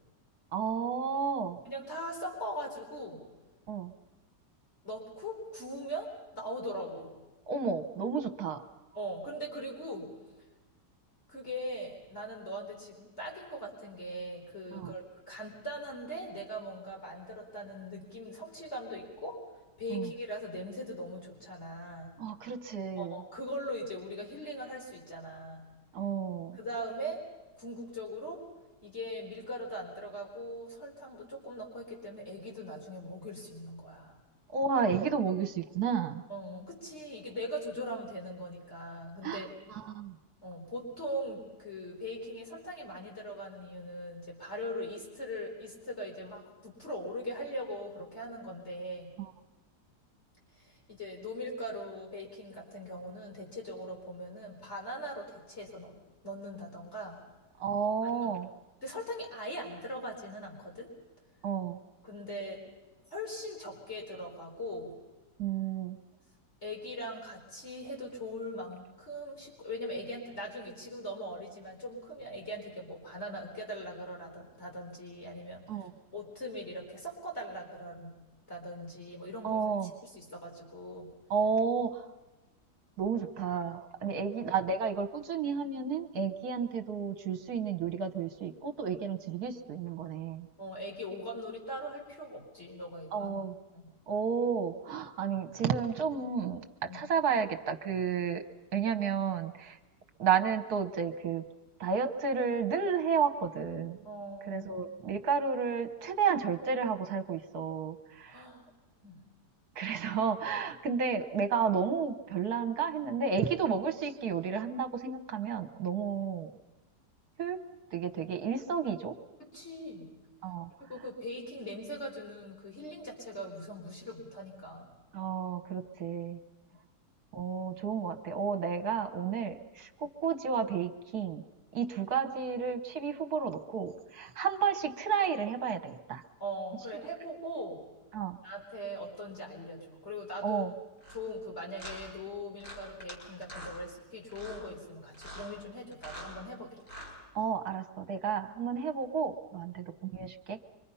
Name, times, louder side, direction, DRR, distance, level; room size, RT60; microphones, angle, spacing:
voice 1, 0.5-1.6 3.7-3.9 7.5-8.6 14.7-14.9 19.9-20.1 22.2-23.1 25.9-26.6 34.5-36.2 39.2-39.4 39.7-40.2 49.2-49.3 57.6-58.5 61.4-61.8 65.4-66.0 75.7-75.9 79.4-79.9 81.3-82.0 83.0-90.5 93.1-93.5 94.1-96.6 96.9-98.4 98.7-99.8 100.2-101.4 101.8-104.0 104.5-108.4 109.7-116.5 117.4-117.6 117.9-119.1 120.4-120.7 125.1-126.4 127.3-131.4 131.7-136.2 138.1-138.4 140.4-140.7 147.3-150.6, right 6 dB, 65° right, 6 dB, 1.6 m, -32 dB
voice 2, 1.6-3.3 4.8-7.1 8.9-10.1 11.3-19.4 19.8-22.2 23.0-25.7 26.5-27.2 27.6-28.4 28.8-34.2 36.3-39.5 40.4-49.1 50.5-56.0 56.2-57.2 58.0-58.4 58.8-60.9 62.0-62.6 63.1-64.9 66.6-78.1 78.5-81.1 84.0-84.2 90.6-93.4 93.7-93.9 96.9-97.0 104.0-104.7 108.3-108.7 109.0-109.2 119.4-120.1 120.9-125.0 136.4-137.8 138.4-140.6 141.1-146.8, equal, 40° left, 0 dB, 4.4 m, -40 dB
sound 1, 141.0-141.2 141.8-142.0 142.6-143.2 143.4-143.8 144.3-144.6 145.1-145.5 145.9-146.3 146.8-147.2, equal, 70° left, 5.6 m, -44 dB
25.0 x 24.0 x 5.6 m, 1.1 s
omnidirectional pair, 1.8 m